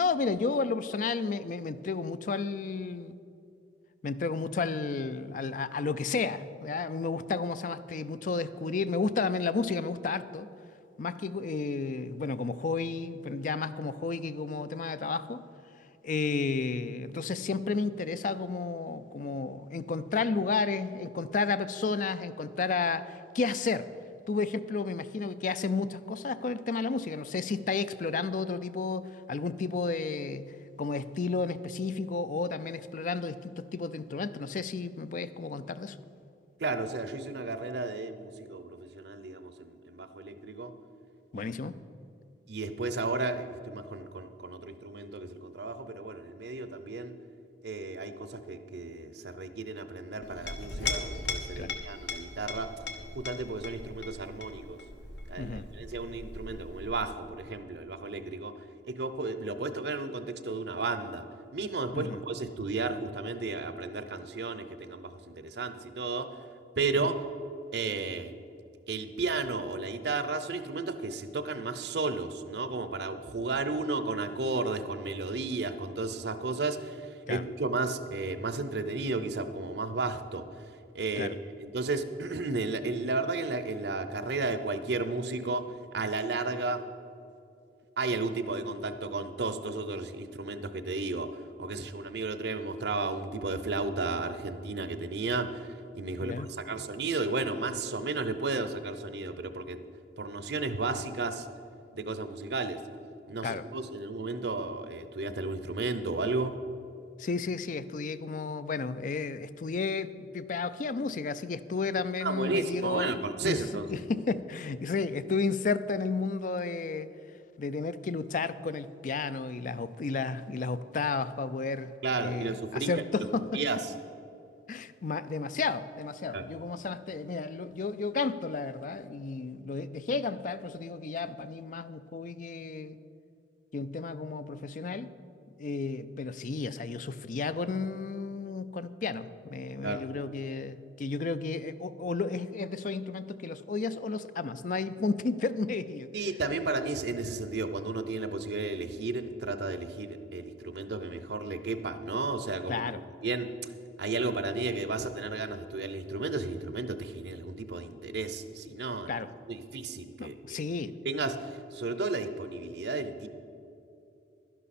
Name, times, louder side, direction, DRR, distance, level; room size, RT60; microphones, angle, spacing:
voice 1, 0.0-3.2 4.0-10.5 11.0-15.4 16.0-23.8 24.3-36.0 41.3-41.7 51.6-51.8 55.4-55.6 61.9-62.2 67.0-67.1 77.3-77.4 81.2-81.3 96.2-96.5 103.4-103.6 107.2-113.1 113.4-113.6 113.9-117.1 117.6-121.9 122.2-123.6 124.7-133.0 133.7-135.1 135.6-146.1 152.7-153.0 159.1-159.3 160.2-160.9, left 4 dB, 45° left, 15 dB, 0.4 m, -32 dB
voice 2, 36.6-40.7 41.3-41.5 42.5-47.1 47.6-52.7 53.1-54.8 55.3-58.5 58.9-61.2 61.5-66.3 66.8-67.2 67.7-68.3 68.9-80.4 80.9-81.3 81.6-85.6 85.9-86.8 88.0-91.3 91.6-99.8 100.2-101.5 101.9-102.8 103.3-106.5 112.2-114.0 122.0-123.0 123.5-123.9 126.3-126.5 139.8-140.0 146.1-152.9 153.2-153.7 154.0-159.1 159.5-160.6 161.0-163.3, right 3 dB, 60° right, 10 dB, 0.7 m, -33 dB
Chink clink, 50.2-57.3, left 3 dB, 70° left, 1.1 m, -39 dB
12.0 x 11.0 x 4.2 m, 2.7 s
head